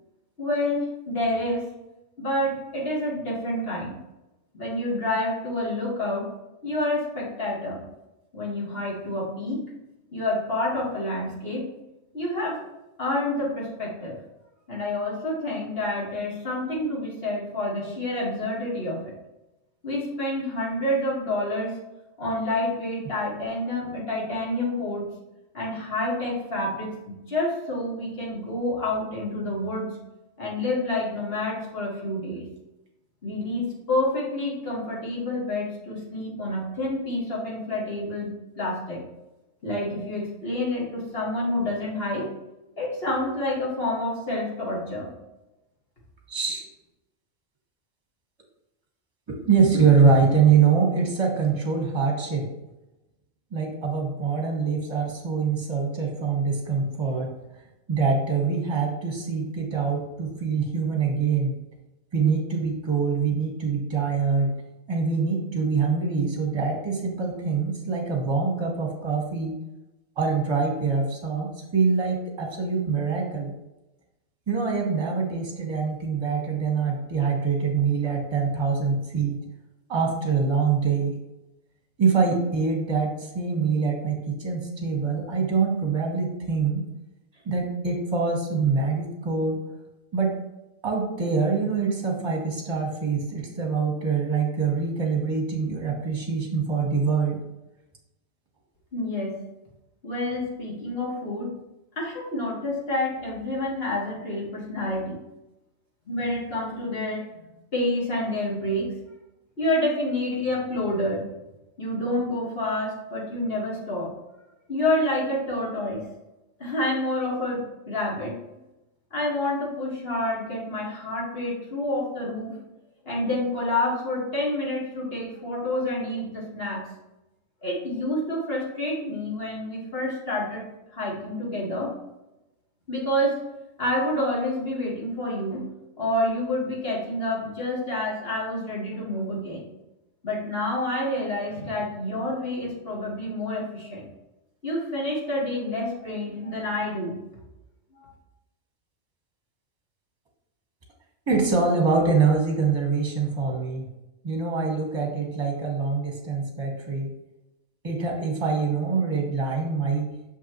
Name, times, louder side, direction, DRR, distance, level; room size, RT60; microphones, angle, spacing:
voice 1, 0.4-1.7 2.2-4.0 4.5-6.3 6.6-7.8 8.3-9.6 10.1-11.7 12.1-12.7 13.0-14.2 14.7-19.0 19.8-21.8 22.2-25.1 25.5-30.0 30.4-32.5 33.2-38.3 38.6-39.0 39.6-42.3 42.8-45.1 98.9-99.4 100.0-101.5 102.0-105.2 106.1-107.3 107.7-108.9 109.6-111.3 111.8-114.1 114.7-116.0 116.6-118.3 119.1-122.6 123.0-126.9 127.6-130.6 130.9-131.9 132.9-133.4 133.8-135.7 136.0-139.6 140.2-144.0 144.6-147.2 148.0-148.1, left 1 dB, 50° left, -4 dB, 1.9 m, -28 dB
voice 2, 46.3-46.6 49.5-52.5 53.5-57.3 57.9-61.5 62.1-64.6 64.9-69.5 70.2-73.5 74.5-79.4 79.9-81.2 82.0-86.8 87.4-89.6 90.1-90.3 90.8-97.4 151.3-153.9 154.2-157.1 157.8-160.1, right 5 dB, 20° right, 0 dB, 1.3 m, -24 dB
6.6 x 5.7 x 3.0 m, 0.97 s
omnidirectional pair, 1.4 m